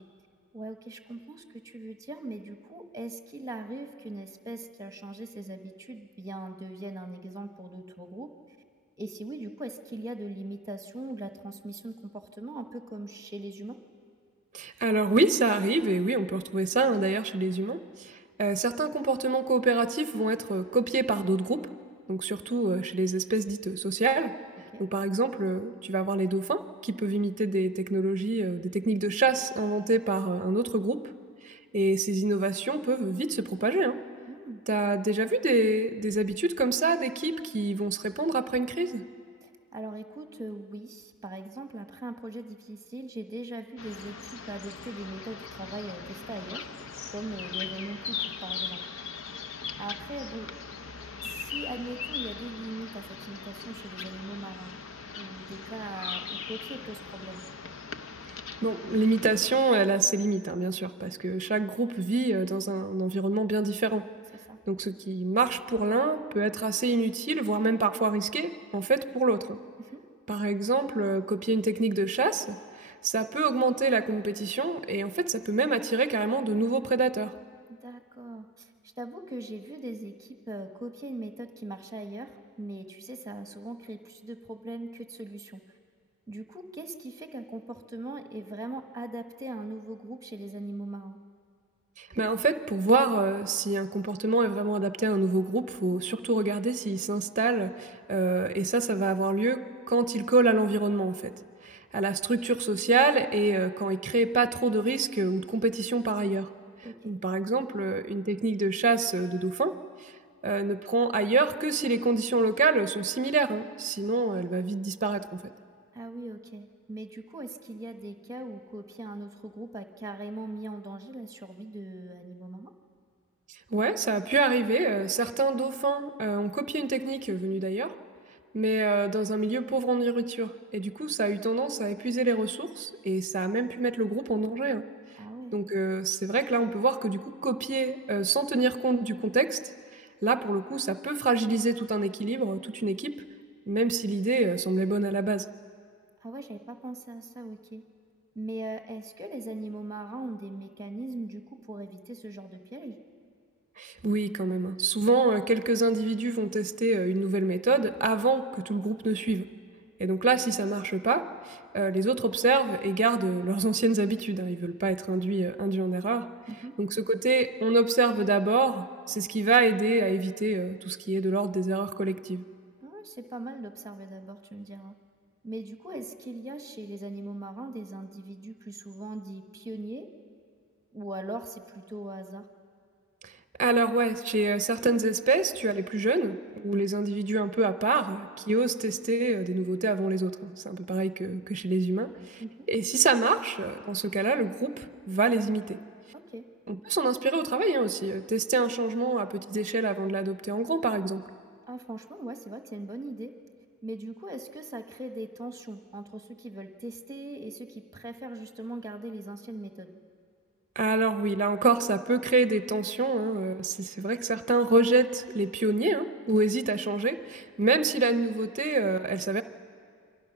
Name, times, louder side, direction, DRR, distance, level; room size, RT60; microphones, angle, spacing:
voice 1, 0.5-8.6 9.0-13.8 24.7-24.8 34.3-34.6 39.4-46.6 47.1-48.8 49.8-50.5 51.2-54.8 55.2-57.4 64.5-64.6 69.8-70.0 77.7-78.7 79.0-85.6 86.3-91.2 106.8-107.1 115.9-122.7 135.2-135.6 146.2-147.8 148.3-151.4 151.7-153.0 166.5-166.7 172.8-174.9 175.4-180.1 180.9-182.5 192.4-192.7 196.3-196.4 201.7-203.3 203.8-209.9, right 2 dB, 15° right, 6 dB, 1.2 m, -40 dB
voice 2, 14.5-21.6 22.1-24.3 24.8-31.0 31.4-34.0 34.7-39.0 58.6-64.0 64.7-69.6 70.3-77.3 92.0-99.6 99.9-101.3 101.6-106.5 107.1-109.7 110.0-110.1 110.4-115.4 123.7-127.9 128.5-134.8 135.5-139.6 139.9-143.1 143.7-145.4 153.8-159.5 160.0-166.3 166.8-172.4 183.6-192.4 192.7-195.8 196.7-201.2 210.8-219.4, right 3 dB, 35° right, 11 dB, 0.7 m, -26 dB
sound 1, 43.8-59.6, left 6 dB, 65° left, 0.7 m, -39 dB
29.0 x 24.0 x 5.9 m, 2.2 s
head